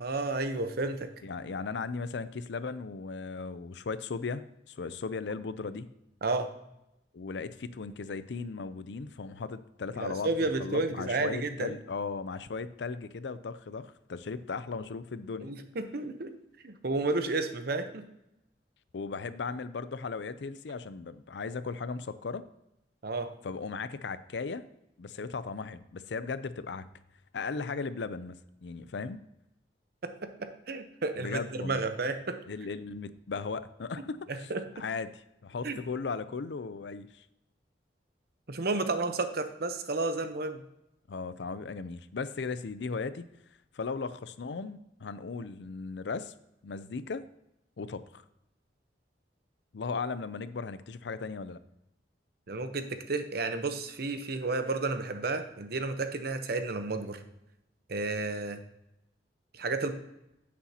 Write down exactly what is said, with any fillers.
اه ايوه فهمتك. يعني يعني انا عندي مثلا كيس لبن و- وشويه صوبيا، سو- الصوبيا اللي هي البودره دي، اه ولقيت فيه توينكزيتين موجودين، فهم حاطط التلاته على بعض في صوبيا الخلاط مع بالتوينكس عادي شويه تلج، جدا. اه مع شويه تلج كده، وطخ طخ، انت شربت احلى مشروب في الدنيا. هو ملوش اسم فاهم. وبحب اعمل برضو حلويات هيلسي عشان ببقى عايز اكل حاجه مسكره، اه فبقوم عاكك عكايه، بس هي بيطلع طعمها حلو، بس هي بجد بتبقى عك، اقل حاجه اللي بلبن مثلا يعني، فاهم؟ بجد المتدرمغه والله. فاهم. ال- المتبهوأ عادي، احط كله على كله وعيش. مش مهم طبعا مسكر، بس خلاص ده المهم. اه طعمه بيبقى جميل. بس كده يا سيدي، دي هواياتي. فلو لخصناهم هنقول ان رسم، مزيكا، وطبخ. الله اعلم لما نكبر هنكتشف حاجه تانية ولا لا. يعني ممكن تكتشف، يعني بص في في هوايه برضه انا بحبها، دي انا متاكد انها هتساعدني لما اكبر. آه الحاجات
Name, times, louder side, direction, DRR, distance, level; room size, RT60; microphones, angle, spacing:
voice 1, 0.0-1.1 6.2-6.5 10.0-11.7 15.4-16.3 16.6-18.0 23.0-23.3 30.0-32.4 34.3-34.6 35.6-35.8 38.5-40.6 52.5-57.2 57.9-58.6 59.5-59.9, right 3 dB, 60° right, 8 dB, 0.9 m, -32 dB
voice 2, 1.2-5.9 7.1-15.5 18.9-22.4 23.4-24.6 25.0-26.8 27.3-28.4 28.6-29.2 31.2-31.8 32.5-34.5 34.8-37.2 41.1-43.2 43.7-46.3 46.6-47.2 47.8-48.2 49.7-51.6, left 4 dB, 75° left, 14 dB, 0.5 m, -37 dB
9.6 x 8.6 x 2.8 m, 0.86 s
head